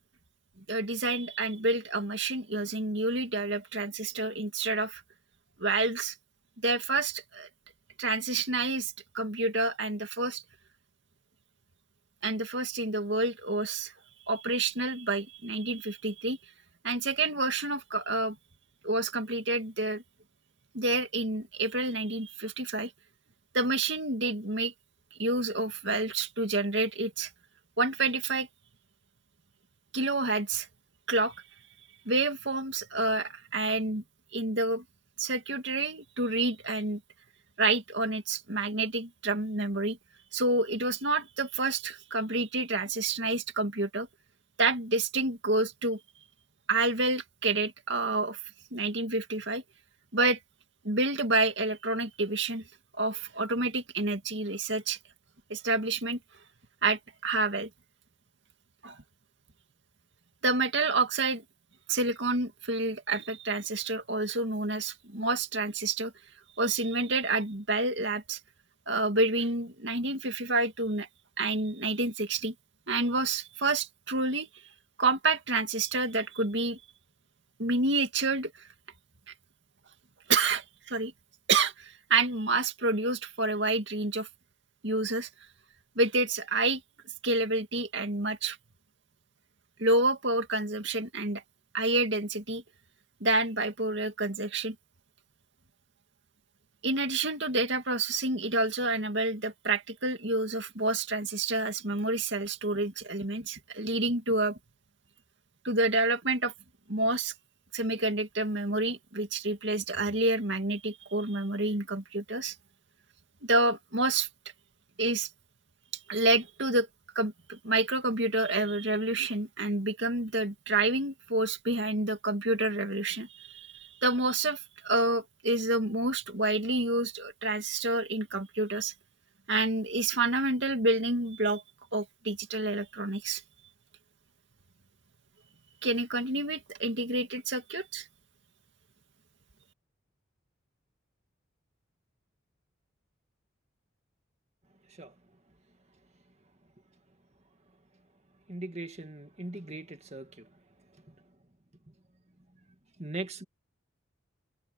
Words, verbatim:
uh, designed and built a machine using newly developed transistor instead of valves. Their first uh, transitionized computer and the first and the first in the world was operational by nineteen fifty-three, and second version of co- uh, was completed there there in April nineteen fifty-five. The machine did make use of valves to generate its one hundred twenty-five kilohertz clock waveforms, uh, and in the circuitry to read and write on its magnetic drum memory. So it was not the first completely transitionized computer. That distinct goes to Alwell Cadet of nineteen fifty-five, but built by Electronic Division of Automatic Energy Research Establishment at Havel. The metal oxide silicon field effect transistor, also known as MOS transistor, was invented at Bell Labs uh, between nineteen fifty-five to ni- and nineteen sixty, and was first truly compact transistor that could be miniatured sorry and mass produced for a wide range of users. With its high scalability and much lower power consumption and higher density than bipolar consumption. In addition to data processing, it also enabled the practical use of MOS transistor as memory cell storage elements, leading to a to the development of MOS semiconductor memory, which replaced earlier magnetic core memory in computers. The MOS is led to the com- microcomputer ev- revolution and become the driving force behind the computer revolution. The MOSFET uh, is the most widely used transistor in computers and is fundamental building block of digital electronics. Can you continue with integrated circuits? Sure. Integration, integrated circuit. Next,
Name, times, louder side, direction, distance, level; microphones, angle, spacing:
voice 1, 0.7-5.0 5.6-6.2 6.6-7.5 8.0-10.4 12.2-13.9 14.3-16.4 16.8-18.4 18.8-20.0 20.7-22.9 23.5-24.7 25.2-27.3 27.8-28.5 29.9-30.7 31.1-31.4 32.1-34.0 34.3-34.8 35.2-37.0 37.6-40.0 40.3-44.1 44.6-46.0 46.7-48.4 48.7-49.6 50.1-50.4 50.8-52.6 53.0-55.0 55.5-56.2 56.8-57.7 58.8-59.0 60.4-61.4 61.9-66.1 66.6-68.4 68.9-71.1 71.4-72.5 72.9-74.5 75.0-76.8 77.6-78.5 80.3-81.1 81.5-84.3 84.8-85.3 86.0-86.8 87.2-88.6 89.8-91.4 91.7-92.6 93.2-94.7 96.8-104.6 105.6-106.5 106.9-107.3 107.7-112.5 113.4-114.3 115.0-115.3 116.1-116.9 117.1-128.9 129.5-131.6 131.9-133.4 135.8-138.0, right 2 dB, 60° right, 2.4 m, -28 dB
voice 2, 148.5-150.3 153.0-153.4, right 2 dB, 30° right, 1.8 m, -39 dB
head